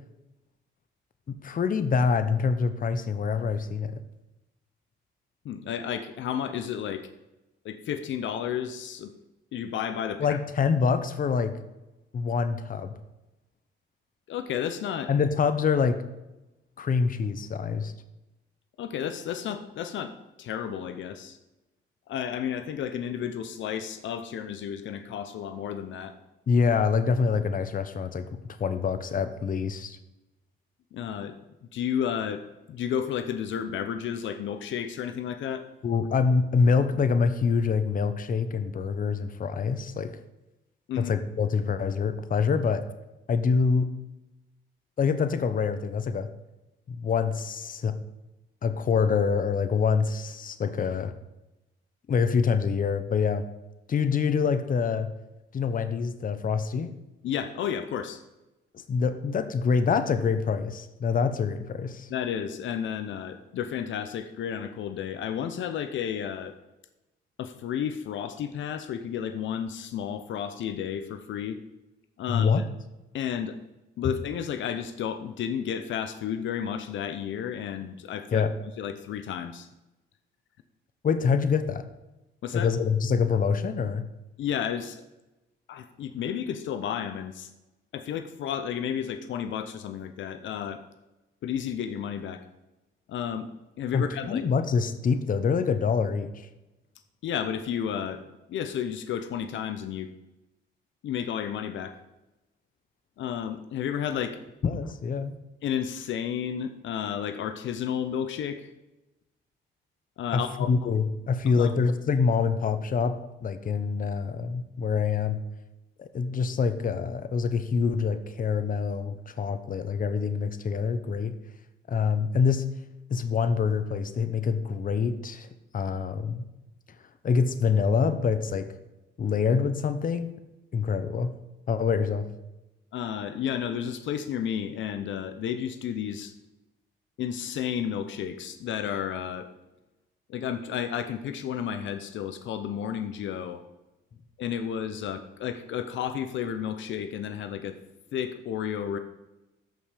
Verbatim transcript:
pretty bad in terms of pricing wherever I've seen it. Hmm. I, like how much is it? Like like fifteen dollars? You buy by the pack? Like ten bucks for like one tub. Okay, that's not. And the tubs are like cream cheese sized. Okay, that's that's not that's not terrible, I guess. I, I mean, I think like an individual slice of tiramisu is going to cost a lot more than that. Yeah, like definitely like a nice restaurant. It's like twenty bucks at least. Uh, do you uh, do you go for like the dessert beverages, like milkshakes or anything like that? Ooh, I'm a milk like I'm a huge like milkshake and burgers and fries. Like that's mm-hmm. like guilty pleasure pleasure, but I do like that's like a rare thing. That's like a once a quarter or like once like a like a few times a year. But yeah, do you do you do like the do you know Wendy's the Frosty? Yeah. Oh yeah, of course. The, that's great. That's a great price. Now that's a great price. That is, and then uh, they're fantastic. Great on a cold day. I once had like a uh, a free Frosty pass where you could get like one small Frosty a day for free. Um, what? And but the thing is, like, I just don't didn't get fast food very much that year, and I feel yeah. like I like three times. Wait, how'd you get that? What's like, that? Was it just like a promotion, or? Yeah, it's. I, you, maybe you could still buy them, and it's, I feel like fraud. Like maybe it's like twenty bucks or something like that. Uh, but easy to get your money back. Um, have you ever had like? Bucks is steep though. They're like a dollar each. Yeah, but if you, uh, yeah, so you just go twenty times and you, you make all your money back. Um, have you ever had like yes, yeah. an insane uh, like artisanal milkshake? Uh, I feel, I feel like there's like mom and pop shop like in uh, where I am. It just like uh, it was like a huge like caramel chocolate, like everything mixed together, great. Um, and this this one burger place, they make a great um, like it's vanilla, but it's like layered with something incredible. How about yourself? Uh, yeah, no, there's this place near me, and uh, they just do these insane milkshakes that are uh, like I'm I, I can picture one in my head still. It's called the Morning Joe, and it was uh, like a coffee flavored milkshake, and then it had like a thick Oreo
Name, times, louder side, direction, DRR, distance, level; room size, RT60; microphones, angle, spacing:
voice 1, 1.3-4.0 10.2-11.5 12.1-12.9 15.1-16.0 16.8-17.9 26.5-28.3 28.6-30.0 35.8-40.2 41.0-42.8 43.3-43.9 45.0-46.3 46.9-48.0 48.6-51.2 52.1-53.4 53.9-55.1 55.5-56.9 58.7-62.1 72.3-72.6 78.3-78.5 81.0-81.9 82.5-84.1 93.9-96.5 104.6-105.3 110.3-115.4 116.0-121.3 121.9-122.7 123.1-125.5 125.7-126.5 127.2-128.7 129.2-130.3 130.7-131.3 131.7-132.3, left 5 dB, 45° left, 11 dB, 0.9 m, -26 dB
voice 2, 5.4-7.1 7.6-9.1 9.5-10.4 14.3-15.1 18.8-21.4 22.1-26.1 30.9-31.3 31.7-35.7 40.9-41.1 57.2-58.2 62.1-66.5 67.4-71.6 72.2-72.6 73.1-73.6 74.0-78.4 78.8-79.7 82.4-82.7 84.4-85.0 85.7-87.5 87.9-90.8 91.4-92.4 93.1-93.5 93.8-94.4 97.2-98.2 98.5-100.1 101.0-102.0 103.2-104.4 105.6-108.7 110.2-110.7 111.5-111.7 132.9-136.3 137.2-139.5 140.3-143.6 144.4-147.8 148.1-149.0, left 8 dB, 70° left, 9 dB, 0.7 m, -32 dB
13.5 x 5.5 x 5.0 m, 1.0 s
cardioid pair, 90°, 20 cm